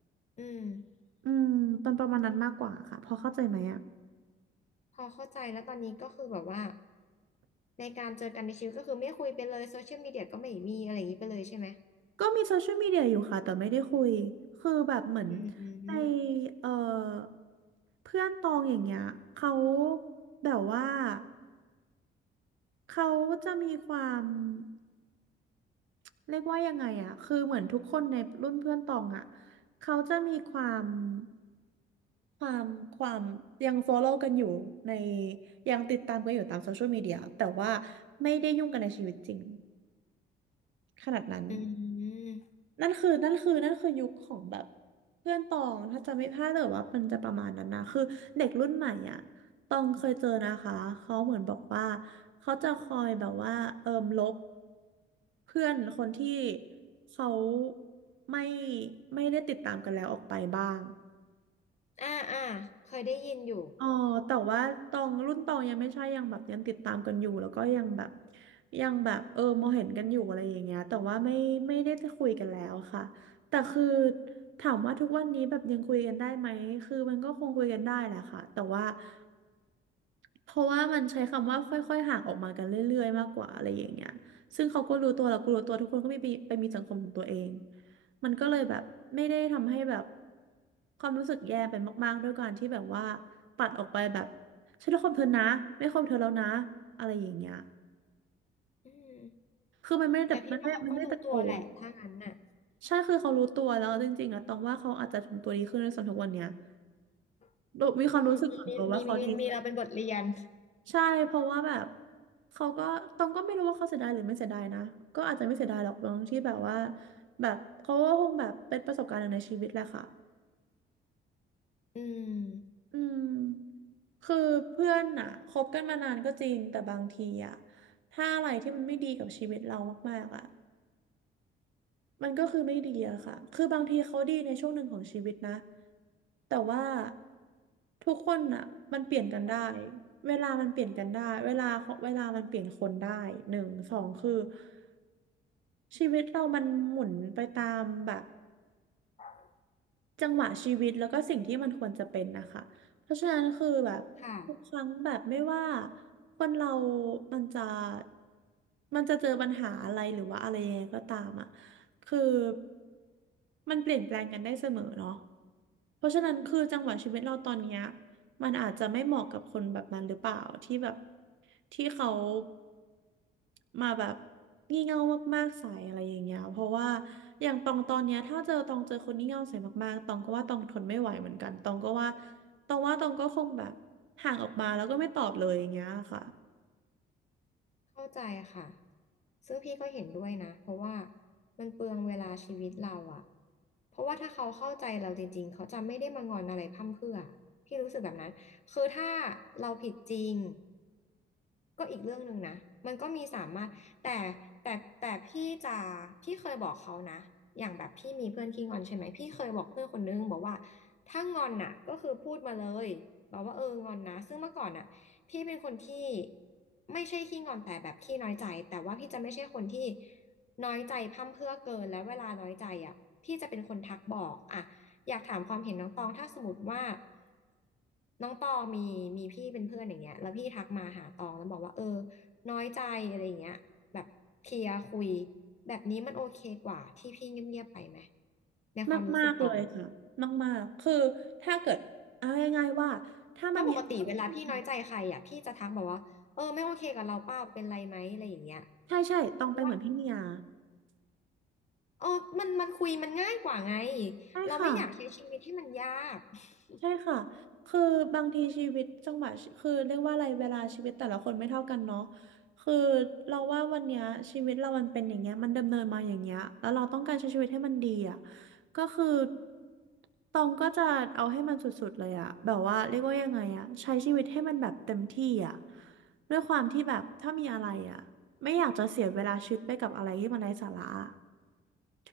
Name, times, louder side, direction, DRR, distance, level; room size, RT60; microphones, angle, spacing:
voice 1, 0.4-0.9 4.9-6.8 7.8-11.8 15.3-16.1 41.5-42.4 62.0-63.7 98.8-99.3 100.3-102.4 108.2-110.5 121.9-122.7 149.2-149.5 154.2-154.5 188.0-188.7 189.5-191.1 191.6-193.2 193.9-197.3 197.7-200.6 201.8-204.4 204.6-207.3 207.6-213.0 213.3-216.3 216.9-220.2 220.6-222.9 223.2-227.0 228.2-233.6 233.9-234.1 234.4-235.3 235.7-238.1 238.7-239.5 243.6-246.1 246.4-248.7 249.5-249.7 252.0-256.8, left 5 dB, 35° left, 12 dB, 0.6 m, -38 dB
voice 2, 1.2-3.8 12.2-14.3 14.6-15.4 15.9-17.3 18.1-20.0 20.4-21.2 22.9-24.7 26.3-29.2 29.8-31.3 32.4-35.4 35.7-39.6 41.0-41.7 42.8-44.7 45.3-49.2 49.7-52.2 52.4-54.4 55.5-56.6 57.2-57.8 58.3-60.9 63.8-68.1 68.7-73.1 73.5-74.2 74.6-79.1 80.5-84.2 84.5-87.6 88.2-88.9 89.1-90.1 91.0-93.2 93.6-94.3 94.8-96.7 97.0-97.6 99.8-101.1 101.3-101.6 102.8-106.6 107.7-108.4 108.8-109.4 110.9-111.9 112.6-117.0 117.4-117.6 117.9-120.1 122.9-123.6 124.2-127.6 128.1-130.5 132.2-135.6 136.5-137.1 138.1-144.6 145.9-148.3 150.2-152.7 153.1-154.0 154.5-155.9 156.4-158.0 158.9-161.7 162.1-162.6 163.7-165.2 166.0-168.0 168.4-171.0 171.7-172.5 173.7-174.2 174.7-182.3 182.7-183.7 184.2-186.3 238.9-241.8 242.2-243.0 243.4-243.8 248.9-250.4 254.3-254.8 256.8-257.3 257.7-262.1 262.7-268.5 268.7-269.4 270.3-275.6 276.3-278.0 278.4-281.1, right 10 dB, 75° right, 13 dB, 0.7 m, -31 dB
21.5 x 16.5 x 3.1 m, 1.4 s
cardioid pair, 90°, 20 cm